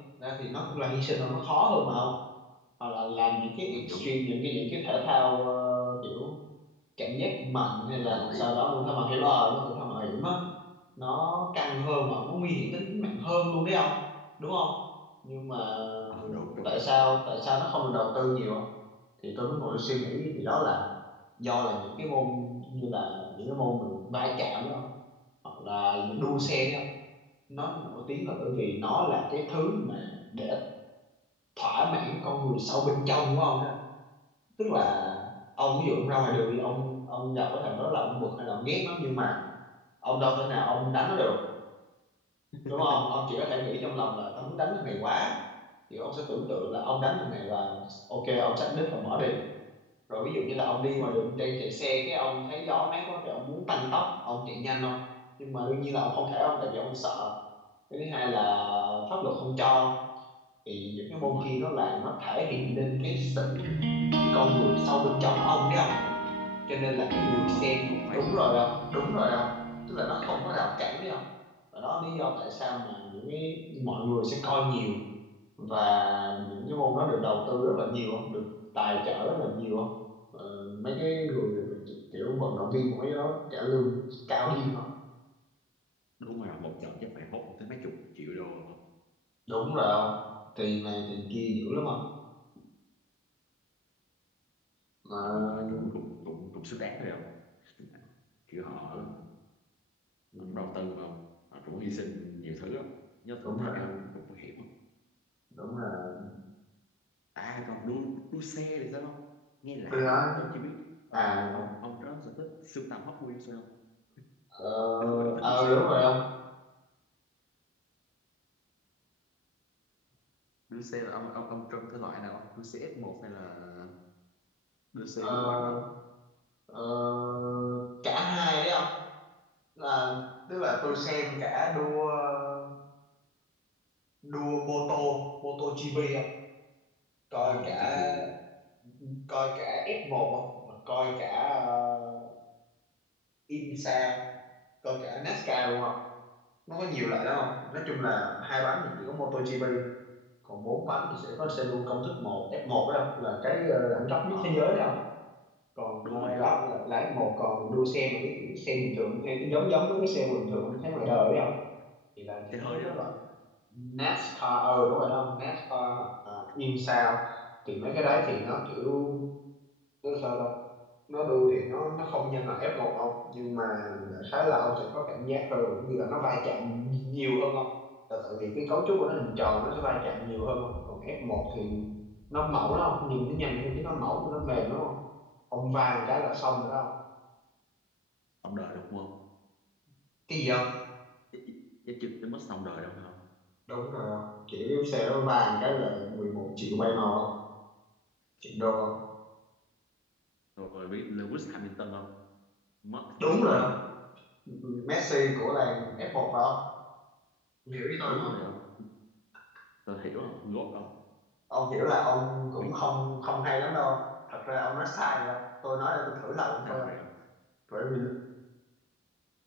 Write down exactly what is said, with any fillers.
Ra thì nó cũng là hy sinh thôi, nó khó hơn mà ông. Hoặc là làm những cái Ừm, đúng. extreme, những cái những cái thể thao, ơ, kiểu, cảm giác mạnh hay là Đồng ý. sao đó, thể thao mạo hiểm ờ, đúng rồi, thể thao mạo hiểm á, nó căng hơn và nó nguy hiểm đến tính mạng hơn luôn đấy ông, đúng hông? Nhưng mà Ờ, đúng, đúng. tại sao tại sao nó không được đầu tư nhiều ông? Thì tôi mới ngồi suy nghĩ thì đó là do là những cái môn như là những cái môn mà va chạm á ông, hoặc là đua xe đấy ông, nó nổi tiếng là bởi vì nó là cái thứ mà để thỏa mãn con người sâu bên trong của ông á. Tức là ông ví dụ ông ra ngoài đường đi, ông ông gặp cái thằng đó là ông bực hay là ông ghét nó nhưng mà ông đâu thể nào ông đánh nó được. Đúng hông? Ông chỉ có thể nghĩ trong lòng là "Tao muốn đánh thằng này quá." Kiểu, ông sẽ tưởng tượng là ông đánh thằng này và ô kê, ông xách đít và bỏ đi. Rồi ví dụ như là ông đi ngoài đường đang chạy xe cái ông thấy gió mát quá cái ông muốn tăng tốc, ông chạy nhanh hông? Nhưng mà đương nhiên là ông không thể hông, tại vì ông sợ. Cái thứ hai là pháp luật không cho, thì những cái môn Đúng rồi. kia nó là nó thể hiện lên cái sự con người sâu bên trong ông biết hông? Cho nên là cái người xem Ừm, cũng phải đúng rồi ông, đúng rồi ông, tức là nó không có rào cản biết hông? Và đó lý do tại sao mà những cái mọi người sẽ coi nhiều và những cái môn đó được đầu tư rất là nhiều hông? Được tài trợ rất là nhiều hông? Ờ, mấy cái người, kiểu, vận động viên của mấy cái đó trả lương cao điên hông? Đúng rồi, một trận chắc phải hốt tới mấy chục triệu đô luôn á. Đúng rồi ông, tiền này tiền kia dữ lắm ông. Mà Cũng cũng cũng cũng xứng đáng rồi ông. Kiểu, họ cũng đầu tư mà, họ cũng hy sinh nhiều thứ lắm, nhất là Đúng thể rồi. thao cũng nguy hiểm. Đúng rồi. À, còn đua đua xe thì sao không? Nghe lạ Thì đó. tôi chỉ biết À. ông ông có sở thích sưu tầm Hot Wheels hông? Ờ, Hay là bạn thích đua ờ, đúng xe? rồi ông. Đua xe là ông ông ông trong thể loại nào? Đua xe F một hay là đua xe nước ngoài? Ờ, ờ, cả hai đấy ông. Là tức là tôi xem cả đua đua mô tô, MotoGP ông. Coi cả ừm, coi cả F một ông, mà coi cả, ơ, IMSA, coi cả NASCAR luôn ông. Nó có nhiều loại lắm ông. Nói chung là hai bánh thì chỉ có MotoGP, còn bốn bánh thì sẽ có xe đua công thức một, F một đấy ông, là cái, ơ, đẳng cấp nhất thế giới đấy ông. Còn, Đúng ờ, rồi đó ông. là là F một, còn đua xe mà cái kiểu xe bình thường hay giống giống với cái xe bình thường thấy ngoài đời đấy ông, thì là Xe hơi á. loại NASCAR, ừ, đúng rồi đó, NASCAR, ờ, IMSA. Thì mấy cái đấy thì nó, kiểu, nói sao ta, nó đua thì nó nó không nhanh bằng F một ông, nhưng mà đại khái là ông sẽ có cảm giác hơn, cũng như là nó va chạm nh nhiều hơn ông. Là tại vì cái cấu trúc của nó hình tròn nó sẽ va chạm nhiều hơn ông, còn F một thì nó mỏng lắm ông, nhìn nó nhanh thôi chứ nó mỏng, nó mềm lắm ông. Ông va một cái là xong rồi đó ông. Ông đời được không? Cái gì ông? Cái cái chừng tới mức xong đời đâu phải hông? Đúng rồi ông, kiểu, xe đó va một cái là mười một triệu bay màu ông. Triệu đô ông. Rồi rồi biết Lewis Hamilton hông? Mất Đúng rồi ông. Ừm, ừm, Messi của làng F một phải hông? Hiểu ý tôi Đúng hông? rồi ông. Tôi hiểu ông, GOAT ông. Ông hiểu là ông cũng không không hay lắm đâu. Thật ra ông nói sai rồi ông, tôi nói để tôi thử lòng ông thôi. Bởi vì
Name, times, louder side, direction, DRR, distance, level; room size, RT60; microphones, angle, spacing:
voice 1, 0.2-2.1 2.8-6.4 7.0-10.4 11.0-14.0 14.4-14.8 15.2-16.4 16.6-18.7 19.2-20.9 21.4-24.8 25.6-26.8 27.5-30.6 31.6-33.7 34.6-35.3 35.6-39.4 40.0-41.4 42.7-45.4 45.9-49.4 50.1-55.0 55.4-57.3 57.9-60.0 60.7-63.8 64.2-66.1 66.7-69.5 69.9-71.2 71.7-75.0 75.6-78.5 78.7-79.9 80.3-84.8 89.5-90.2 90.6-92.0 95.0-95.9 98.9-99.0 100.3-100.7 101.9-102.0 103.4-104.0 105.6-106.3 109.9-110.5 111.1-111.7 114.5-116.2 125.2-125.8 126.7-128.9 129.8-130.2 130.5-132.8 134.2-136.3 137.3-138.3 139.0-140.5 140.9-142.3 143.5-144.2 144.8-145.9 146.7-149.9 150.5-154.9 155.8-161.5 162.2-163.1 163.7-167.4 167.6-169.2 170.0-170.6 171.1-177.7 178.1-181.9 182.3-184.9 185.5-186.9 190.3-190.7 193.7-194.2 194.5-197.3 198.4-198.9 203.2-203.7 204.5-206.6 207.7-208.3 211.5-214.0 214.3-215.4 215.6-216.9 217.7-218.1, left 2 dB, ahead, -8 dB, 0.5 m, -30 dB
voice 2, 3.7-4.1 8.0-8.5 16.1-16.9 26.4-26.6 42.6-43.0 61.2-61.5 67.1-68.4 86.2-88.8 95.2-97.2 97.8-97.9 98.5-99.2 100.5-101.1 101.5-102.9 103.2-104.7 107.4-109.2 109.6-113.7 115.0-115.9 120.7-123.9 124.9-125.8 130.9-131.0 137.4-138.2 154.3-155.0 156.0-156.5 160.7-160.8 162.5-163.0 174.4-174.5 188.4-189.1 191.3-191.5 191.8-193.2 200.6-202.0 202.8-203.8 208.1-208.9 209.9-210.9 212.5-212.7 216.7-217.0, left 2 dB, 70° left, 6 dB, 0.4 m, -39 dB
sound 1, 62.5-70.9, right 2 dB, 50° right, 0.4 m, -31 dB
sound 2, 179.3-184.5, equal, 30° right, 1.4 m, -44 dB
3.4 x 2.2 x 4.0 m, 1.1 s
head